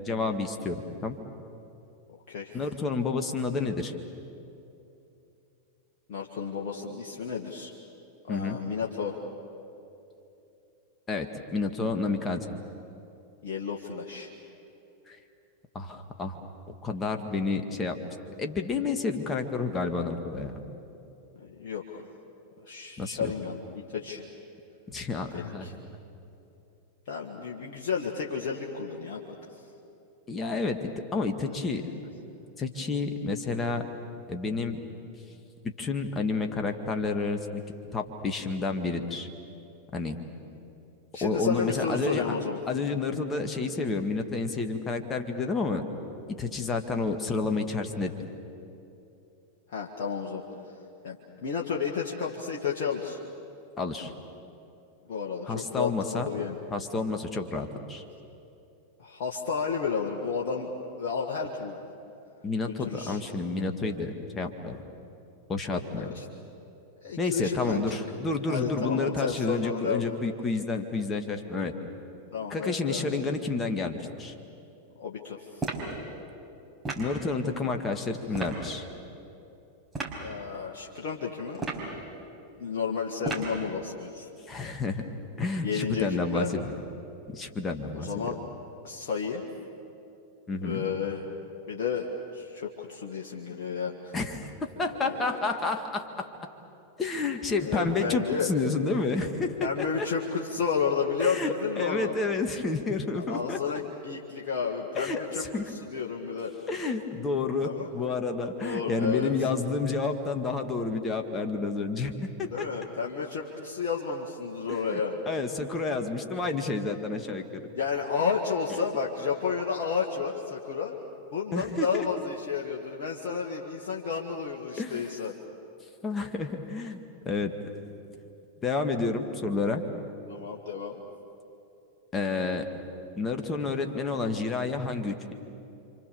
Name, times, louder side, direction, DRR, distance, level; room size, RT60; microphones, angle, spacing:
voice 1, 0.0-0.8 1.0-1.2 2.5-3.9 8.3-8.6 11.1-12.5 15.1-15.2 15.7-16.4 16.8-18.0 18.4-20.6 23.0-23.3 24.9-25.7 30.3-31.8 32.6-33.8 34.3-34.8 35.8-37.6 37.9-39.3 39.9-40.2 41.2-42.3 42.7-45.8 46.4-48.1 53.8-54.1 55.5-56.3 56.7-58.0 62.4-64.8 65.5-66.1 67.2-71.7 72.5-74.3 77.0-78.8 84.5-85.0 85.4-86.7 87.3-88.1 90.5-90.9 94.1-96.3 97.0-100.1 101.2-103.6 105.0-105.6 106.7-112.1 112.4-112.7 114.7-115.0 115.3-117.7 121.5-122.1 124.8-125.0 126.0-127.5 128.6-129.8 132.1-132.6 133.2-135.3, left 3 dB, 20° left, 5 dB, 2.0 m, -30 dB
voice 2, 2.1-2.6 6.1-7.7 8.3-9.2 13.4-14.3 21.4-22.0 22.6-24.2 25.3-25.7 27.1-29.2 29.5-29.6 31.7-31.9 41.1-42.6 49.7-50.4 51.0-53.2 55.1-56.6 59.0-60.7 61.0-61.8 62.7-63.2 66.0-66.2 67.0-68.0 68.5-70.1 72.3-73.2 75.0-75.6 80.2-81.7 82.6-84.3 85.6-86.5 87.9-88.4 88.8-89.4 90.6-91.3 91.7-94.1 95.1-95.2 97.6-98.5 99.6-102.1 103.2-106.5 107.6-107.9 108.6-109.3 112.5-115.1 117.8-121.0 121.3-125.3 130.3-131.0, left 6 dB, 50° left, -1 dB, 1.9 m, -32 dB
sound 1, 75.6-75.9 76.9-77.1 78.3-78.6 79.9-80.2 81.5-81.9 83.2-83.6, right 3 dB, 15° right, 4.9 m, -33 dB
29.0 x 25.5 x 7.1 m, 2.8 s
figure-of-eight pair, 90°, 0 cm